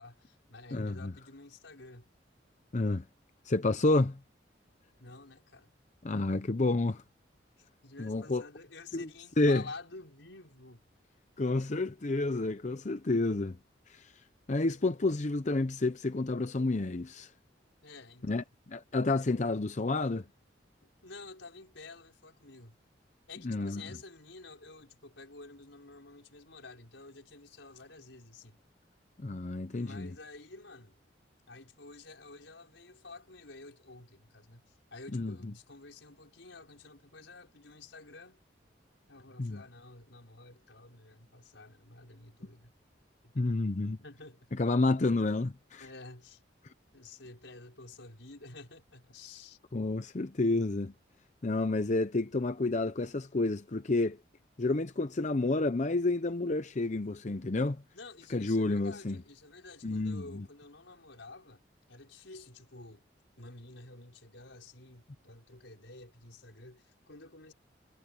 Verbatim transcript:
Na legenda da Uhum. do meu Instagram. Uhum. Você passou? Não, né, cara? Ah, que bom. Se tivesse Vamos passado, colocar eu seria você. empalado vivo. Com certeza, com certeza. É isso, ponto positivo também pra você, pra você contar pra sua mulher isso, É, então. né? Ela tava sentada do seu lado? Não, eu tava em pé, ela veio falar comigo. É que, tipo assim, Ah, essa menina, eu, eu, tipo, eu pego o ônibus no- normalmente no mesmo horário, então eu já tinha visto ela várias vezes, assim. ah, Mas entendi. aí, mano, aí, tipo, hoje, hoje ela veio falar comigo, aí eu, ontem, no caso, né? Aí eu, tipo, Uhum. desconversei um pouquinho, ela continuou por coisa, pediu um Instagram. Aí eu eu falei, ah, não, eu namoro e tal, melhor não passar, minha namorada é meio doida. Uhum. Acabar matando ela. É, você preza pela sua vida. Com certeza. Não, mas é tem que tomar cuidado com essas coisas, porque geralmente quando você namora, mais ainda a mulher chega em você, entendeu? Não, isso, Fica de isso é olho em verdade, você. isso é verdade. Quando eu, Uhum. quando eu não namorava, era difícil, tipo, uma menina realmente chegar assim, pra trocar ideia, pedir Instagram. Quando eu comecei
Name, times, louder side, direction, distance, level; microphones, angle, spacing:
voice 1, 0.0-2.1 5.0-5.7 7.6-10.9 17.8-18.5 20.8-22.8 23.3-28.6 29.7-31.0 31.5-38.4 39.1-42.7 43.2-43.3 43.8-44.5 45.8-46.4 46.9-49.6 57.9-61.6 61.9-63.0 63.4-67.5, left 3 dB, 85° left, 5.1 m, -50 dB
voice 2, 0.7-1.1 2.7-3.0 3.4-4.2 6.0-7.0 8.0-8.4 8.9-9.1 9.4-9.6 11.4-13.6 13.9-14.1 14.5-17.3 18.2-20.2 23.4-23.8 29.2-30.1 35.1-35.5 39.4-39.6 43.4-44.0 44.6-45.9 49.7-50.9 51.4-54.2 54.6-57.8 58.3-59.2 59.8-60.4, left 2 dB, 40° left, 0.7 m, -30 dB
head